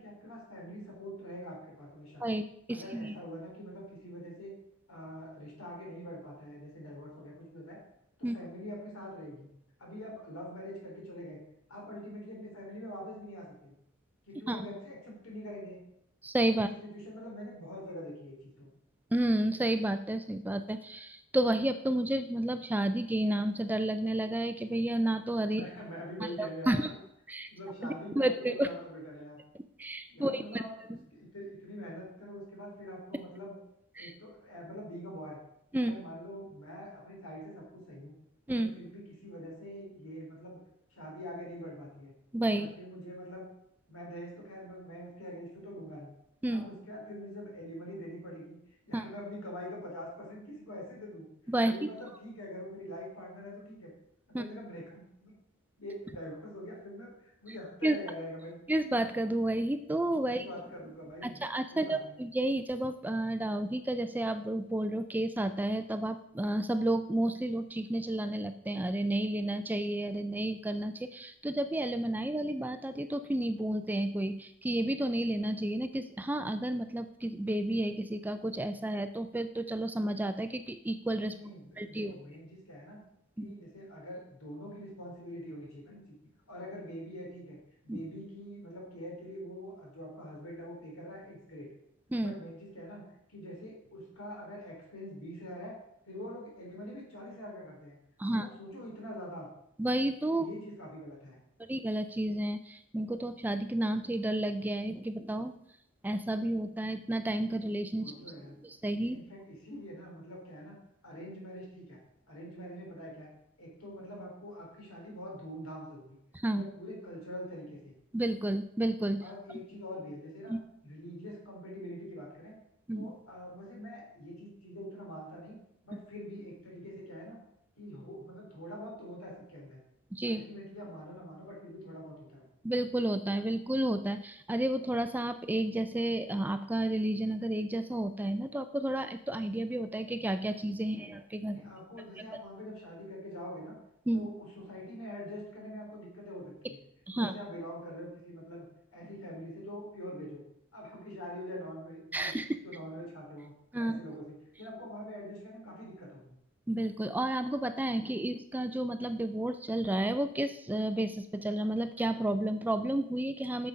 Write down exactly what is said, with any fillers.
आपके पास family support तो रहेगा आपके पास हमेशा। राइट, अगर इसीलिए। ऐसा हुआ ना कि मतलब किसी वजह से अ, रिश्ता आगे नहीं बढ़ पाता है, जैसे डाइवोर्स हो गया, कुछ भी होता है, तो हुँ, फैमिली आपके साथ रहेगी। अभी आप लव मैरिज करके चले गए, आप अल्टीमेटली अपनी फैमिली में वापस भी नहीं आ सकते, क्योंकि वो हाँ, घर से एक्सेप्ट नहीं करेंगे। सही बात। ये सिचुएशन मतलब मैंने बहुत जगह देखी है इस चीज को। हम्म, सही बात है, सही बात है। तो वही, अब तो मुझे मतलब शादी के ही नाम से डर लगने लगा है कि भैया ना तो अरेंज, मैं मैं भी वही कहने वाला था, मतलब शादी शादी नाम मत सुनते ही करो। ज्यादा बेटर है यार। यार वही मतलब आप मत इस- इतनी इतनी मेहनत करो, उसके बाद फिर आपको मतलब एक तो अ, मतलब बीइंग अ बॉय, करो। अगर मान लो मैं अपनी साइड से सब कुछ सही हूँ, हम्म, बट फिर भी किसी वजह से ये मतलब शादी आगे नहीं बढ़ पाती है, और भाई। फिर मुझे मतलब मैं दहेज तो खैर मैं, मैं उसके अगेंस्ट हूँ तो दूंगा नहीं। हम्म, अब उसके बाद फिर मुझे जब एलिमनी देनी पड़ेगी, यार हाँ, मैं अपनी कमाई का पचास परसेंट किसी को ऐसे दे दूं। अभी वही मतलब ठीक है, अगर वो मेरी लाइफ पार्टनर है तो ठीक है, अगर तो। मेरा ब्रेकअप ये डाइवोर्स हो गया, फिर मैं मुझे हफ्ता किस चला जाएगा भाई। किस बात का दूं, वही तो, किस वही। बात का दूंगा भाई, अच्छा, अच्छा, सही जब बात है। यही जब आप डाउरी का जैसे आप बोल रहे हो केस आता है, तब आप अ, सब लोग मोस्टली लोग चीखने चिल्लाने लगते हैं, अरे नहीं लेना चाहिए, अरे नहीं करना चाहिए। तो जब ये एलुमनाई वाली बात आती है तो फिर नहीं बोलते हैं कोई कि ये भी तो नहीं लेना चाहिए ना? किस, हाँ, अगर मतलब कि बेबी है किसी का, कुछ ऐसा है, तो फिर तो चलो समझ आता है कि इक्वल नहीं रिस्पॉन्सिबिलिटी देखो, होती मेन चीज क्या है ना, है। कि जैसे अगर दोनों की रिस्पॉन्सिबिलिटी होनी चाहिए पहली चीज, और अगर बेबी है ठीक है, बेबी की मतलब केयर के लिए वो जो आपका हस्बैंड है वो पे कर रहा है, it's great. Hmm, but main चीज क्या है ना, कि जैसे उसका अगर एक्सपेंस बीस हजार है, फिर वो लोग एलिमनी भी चालीस हजार का करते हैं। हाँ, मतलब सोचो इतना ज्यादा, वही तो। तो ये चीज काफी गलत है। बड़ी गलत चीज है। मेरे को तो अब शादी के नाम से ही डर लग गया है कि बताओ, ऐसा भी होता है, इतना टाइम का सोचो यार, रिलेशनशिप सही। इनफैक्ट इसीलिए ना मतलब क्या है ना, अरेंज मैरिज ठीक है, अरेंज मैरिज में पता है क्या है, एक तो मतलब आपको आपकी शादी बहुत धूमधाम से होगी, हाँ, मतलब पूरे कल्चरल तरीके से। बिल्कुल, बिल्कुल। और एक चीज और भी है, जैसे ना रिलीजियस कंपेटिबिलिटी की बात करें, तो हम्म, अ, वैसे मैं ये चीज चीजें उतना मानता नहीं, बट फिर भी एक तरीके से क्या है ना, कि हो मतलब थोड़ा बहुत तो होता है सबके अंदर। जी, अल्टीमेटली आप मानो ना मानो, बट फिर भी थोड़ा बहुत होता है वो। बिल्कुल होता है, बिल्कुल होता है। अरे वो थोड़ा सा आप एक जैसे अ, आपका रिलीजन अगर एक जैसा होता है ना, तो आपको थोड़ा एक तो आइडिया भी होता है कि क्या क्या चीजें हैं आपके घर नहीं, में। आपको जैसे आप वहां पे जब शादी करके जाओगे ना, हम्म, तो उस सोसाइटी में एडजस्ट करने में आपको दिक्कतें हो सकती है। हाँ, जैसे आप बिलोंग कर रहे हो किसी मतलब ऐसी फैमिली से जो प्योर वेज हो, अब आपकी शादी हो जाए नॉन वेज मतलब जो नॉन वेज खाते हो, हाँ, ऐसे लोगों से, फिर आपको वहां पे एडजस्ट करने में काफी दिक्कत होगी। बिल्कुल। और आपको पता है कि इसका जो मतलब डिवोर्स चल रहा है वो किस बेसिस पे चल रहा है? मतलब क्या प्रॉब्लम प्रॉब्लम हुई है कि हाँ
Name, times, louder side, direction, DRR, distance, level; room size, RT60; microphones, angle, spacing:
voice 1, 0.0-2.2 2.7-4.5 4.9-7.8 8.2-9.5 9.8-11.4 11.7-13.8 14.3-15.8 16.5-18.7 25.5-26.9 27.5-29.4 30.1-33.6 34.0-35.4 35.8-38.1 38.5-40.6 40.9-42.1 42.5-43.4 43.9-46.1 46.5-48.6 48.8-53.9 54.3-55.4 55.8-58.6 60.3-61.4 61.7-62.2 81.3-83.0 83.4-86.0 86.5-87.6 87.8-91.7 92.2-93.0 93.3-95.8 96.0-98.0 98.3-99.5 100.3-101.4 108.0-108.6 109.1-110.8 111.0-112.0 112.3-113.3 113.6-116.2 116.5-118.0 119.2-120.6 120.8-122.6 122.9-125.6 125.8-127.4 127.8-129.8 130.2-132.5 141.5-143.8 144.1-146.8 147.1-148.7 148.9-150.4 150.7-152.3 152.6-156.4, equal, 80° left, -2 dB, 3.6 m, -44 dB
voice 2, 2.2-3.1 8.2-8.4 14.5-14.6 16.2-16.7 19.1-25.7 26.4-26.9 27.3-27.5 27.8-28.7 29.8-30.6 34.0-34.1 35.7-35.9 38.5-38.7 42.3-42.7 46.4-46.7 48.9-49.0 51.5-51.7 54.3-54.4 57.8-58.0 58.7-60.5 61.2-81.4 81.8-82.1 83.4-83.5 87.9-88.0 92.1-92.3 98.2-98.5 99.8-100.5 101.7-105.5 106.0-108.2 108.6-109.2 116.3-116.6 118.1-119.2 120.5-120.6 122.9-123.1 130.1-130.4 132.6-141.6 144.1-144.3 147.1-147.3 152.1-152.5 153.7-153.9 156.7-163.7, right 1 dB, 10° right, 9 dB, 0.3 m, -31 dB
8.3 x 6.9 x 5.1 m, 0.77 s
head